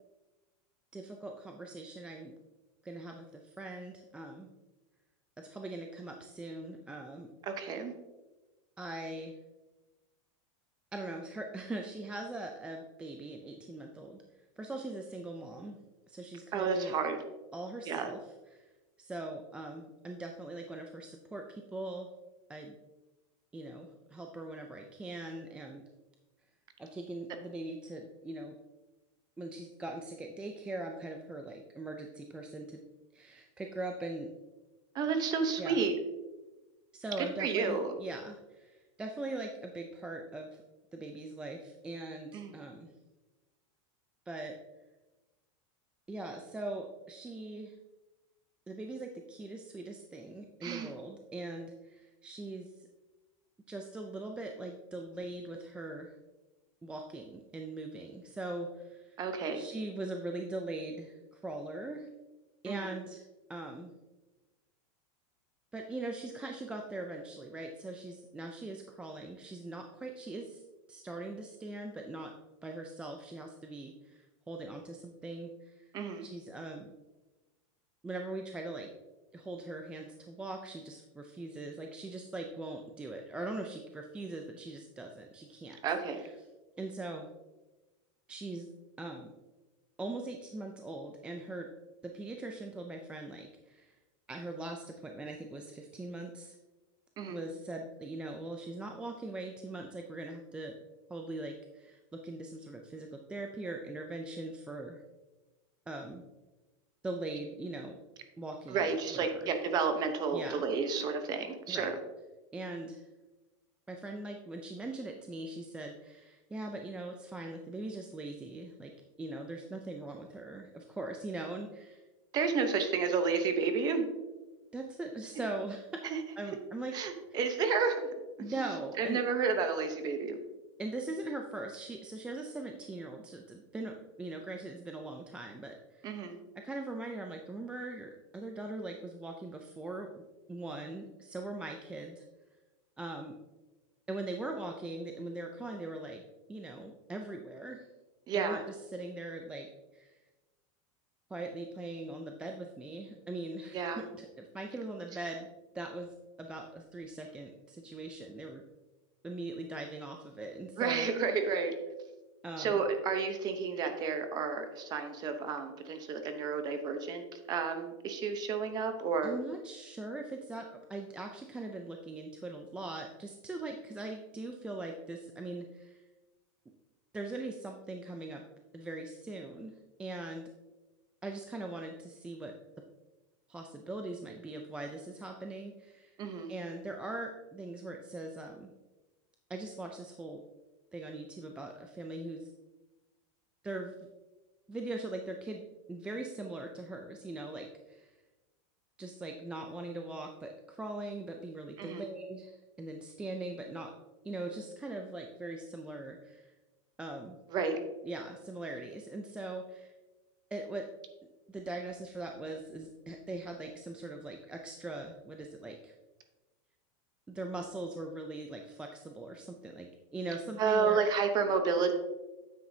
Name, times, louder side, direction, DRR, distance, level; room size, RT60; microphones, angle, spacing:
voice 1, 0.9-2.3 2.8-4.5 5.4-7.3 8.8-9.4 10.9-14.2 14.6-15.8 16.1-16.9 17.5-18.2 18.5-18.7 19.0-22.1 22.5-22.8 23.5-25.8 26.8-28.6 29.4-32.8 33.1-34.3 35.6-35.8 36.9-40.6 40.9-42.9 44.3-44.6 46.1-47.8 48.7-52.9 53.7-56.1 56.8-59.2 59.5-62.1 62.6-63.9 65.7-70.6 70.9-72.3 72.6-75.8 76.2-76.9 78.0-78.9 79.3-85.8 86.2-86.3 86.8-87.3 88.3-88.7 89.0-89.3 90.0-91.7 92.0-94.0 94.3-96.6 97.3-100.8 101.1-105.0 105.9-106.2 107.0-108.0 108.4-109.5 110.3-110.6 111.7-111.9 112.5-113.0 113.9-118.9 119.2-122.0 124.7-125.9 126.4-127.0 127.3-127.4 128.4-129.2 130.8-136.1 136.6-140.2 140.5-142.2 143.0-143.4 144.1-146.2 146.5-147.9 148.3-149.7 149.9-150.2 151.3-155.5 155.7-158.6 159.2-161.1 162.4-162.8 169.2-176.1 177.1-178.4 178.7-180.5 181.2-182.5 183.5-186.2 186.5-188.7 189.5-190.4 190.9-192.5 193.6-194.0 194.7-195.6 195.9-198.1 199.0-203.9 204.2-206.5 207.0-207.4 208.0-209.9 210.5-210.9 211.5-215.9 217.3-221.1, right 2 dB, 5° right, 3 dB, 0.4 m, -41 dB
voice 2, 7.4-7.9 16.5-17.2 17.9-18.1 34.9-35.9 37.2-38.0 42.3-42.5 50.6-50.9 59.2-59.6 62.7-62.9 75.9-76.3 85.8-86.3 97.2-97.4 108.7-112.0 122.3-124.1 126.0-126.2 126.9-128.0 128.5-130.4 136.0-136.4 148.3-148.6 153.7-154.0 160.8-161.7 162.6-169.4 186.2-186.5 201.8-202.0 207.5-207.8 220.6-221.9, right 5 dB, 25° right, 8 dB, 0.8 m, -31 dB
9.3 x 7.6 x 2.7 m, 1.1 s
supercardioid pair, 165°, 16 cm